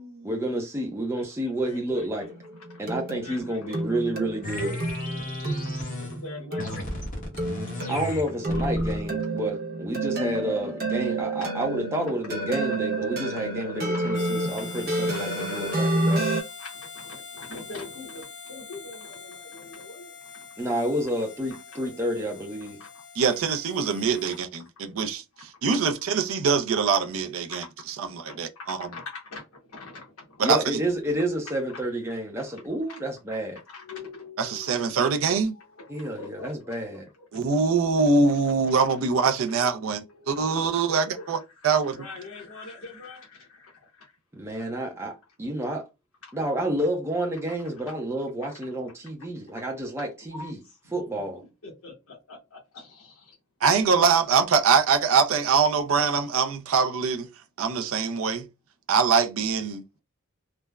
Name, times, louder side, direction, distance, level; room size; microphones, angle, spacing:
voice 1, 0.2-2.3 2.8-4.8 7.9-16.2 20.6-22.8 30.4-33.6 35.9-37.0 44.3-45.8 46.3-50.5 50.9-51.4, right 1 dB, 10° right, 0.5 m, -30 dB
voice 2, 1.2-2.4 2.7-4.1 6.0-7.1 11.4-11.5 13.3-13.4 13.9-14.2 14.6-14.8 15.1-15.8 16.1-16.2 16.6-20.7 21.7-22.3 22.8-23.3 24.2-24.7 25.4-25.5 25.8-26.0 27.5-27.7 28.0-30.6 32.5-32.6 32.9-33.0 33.3-33.4 33.7-37.6 38.9-44.2 44.5-44.8 46.2-46.5 47.6-47.7 48.5-48.6 49.6-49.7 50.3-50.9 51.6-53.4, left 3 dB, 80° left, 1.0 m, -45 dB
sound 1, 2.2-16.4, right 2 dB, 45° right, 0.8 m, -30 dB
sound 2, 4.4-6.2 6.6-9.1, left 1 dB, 40° left, 1.0 m, -34 dB
Harmonica, 14.1-24.4, left 5 dB, 60° left, 0.6 m, -44 dB
voice 3, 23.2-24.5 24.8-25.2 25.6-27.6 28.4-28.8 30.4-30.8 34.4-35.6 37.3-40.0 40.3-41.4 41.6-41.9 53.6-57.3 57.6-58.5 58.9-59.8, right 5 dB, 70° right, 0.4 m, -23 dB
3.3 x 2.0 x 2.2 m
head